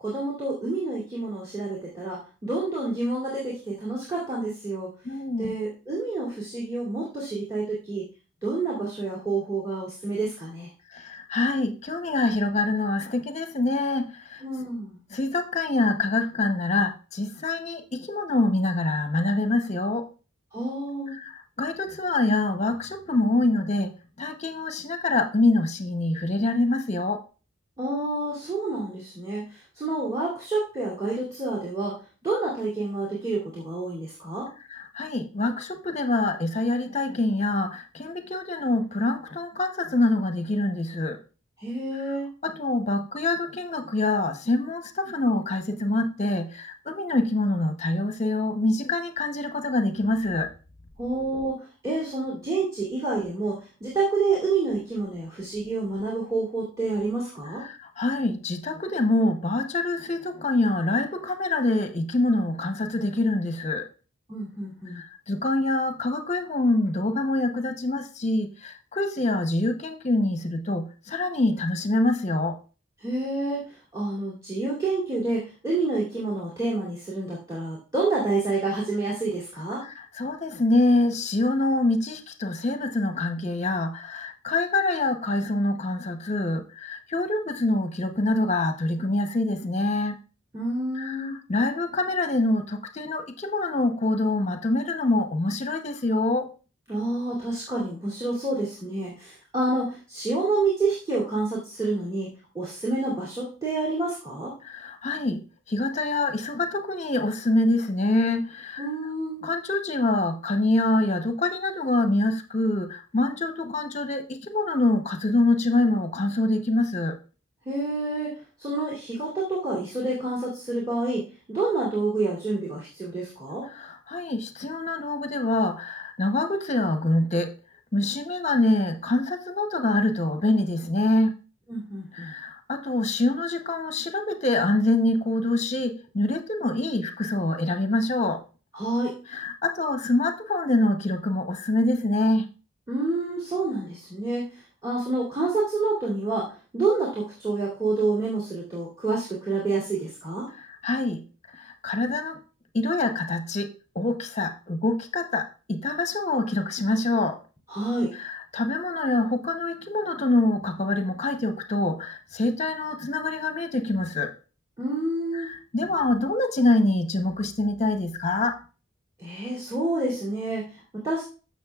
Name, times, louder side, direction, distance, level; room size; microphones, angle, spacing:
voice 1, 0.0-4.9 5.4-8.1 8.4-10.7 14.4-15.0 20.5-21.1 27.8-31.9 32.2-34.5 41.6-42.3 51.0-51.6 51.8-57.6 64.3-65.0 73.0-73.6 73.9-79.8 90.5-91.3 96.9-102.3 102.5-104.5 108.8-109.4 117.6-121.2 121.5-123.6 131.7-132.3 138.7-139.1 142.9-150.5 157.7-158.1 164.8-165.5 169.2-171.2, right 3 dB, 15° right, 2.7 m, -28 dB
voice 2, 5.0-5.6 10.9-14.4 15.1-20.1 21.1-23.9 24.2-27.2 34.7-41.2 42.1-42.2 42.4-50.5 57.6-63.9 64.9-72.6 79.8-90.2 91.0-96.5 104.6-108.9 109.4-117.2 123.7-127.5 127.9-131.3 132.1-138.4 139.3-142.5 150.6-151.2 151.5-152.4 152.7-153.7 153.9-157.4 158.1-164.3 165.3-168.6, left 2 dB, 35° left, 0.8 m, -25 dB
15.0 x 6.2 x 2.4 m
head